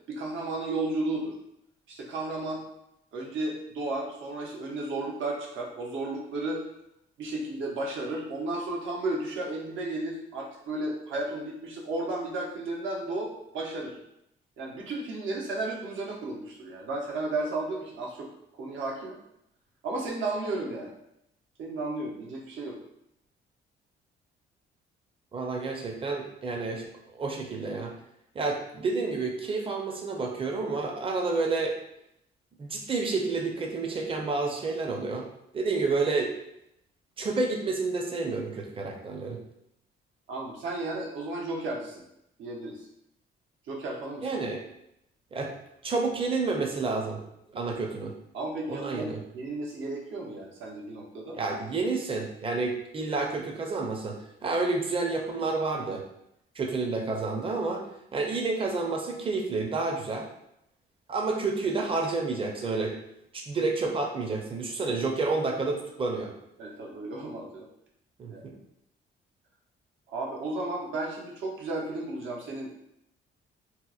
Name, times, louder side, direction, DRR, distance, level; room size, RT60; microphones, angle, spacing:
voice 1, 0.1-1.3 1.9-2.6 3.1-6.6 7.2-14.0 14.6-18.3 18.6-19.2 19.8-20.9 21.6-22.8 40.3-42.0 42.4-42.8 43.7-44.3 47.5-47.7 48.3-51.4 66.6-67.7 68.3-68.4 70.1-72.7, right 2 dB, 75° right, -2 dB, 0.7 m, -33 dB
voice 2, 25.3-26.9 27.1-27.9 28.3-31.8 32.6-35.3 35.5-36.3 37.2-39.4 44.2-44.6 45.3-45.5 45.8-47.2 47.5-48.1 48.7-49.2 51.3-54.2 54.4-56.0 56.6-57.8 58.1-60.3 61.1-63.0 63.3-66.3 68.2-68.5, right 3 dB, 25° right, 1 dB, 0.5 m, -29 dB
2.8 x 2.0 x 2.3 m, 0.79 s
cardioid pair, 90°, 20 cm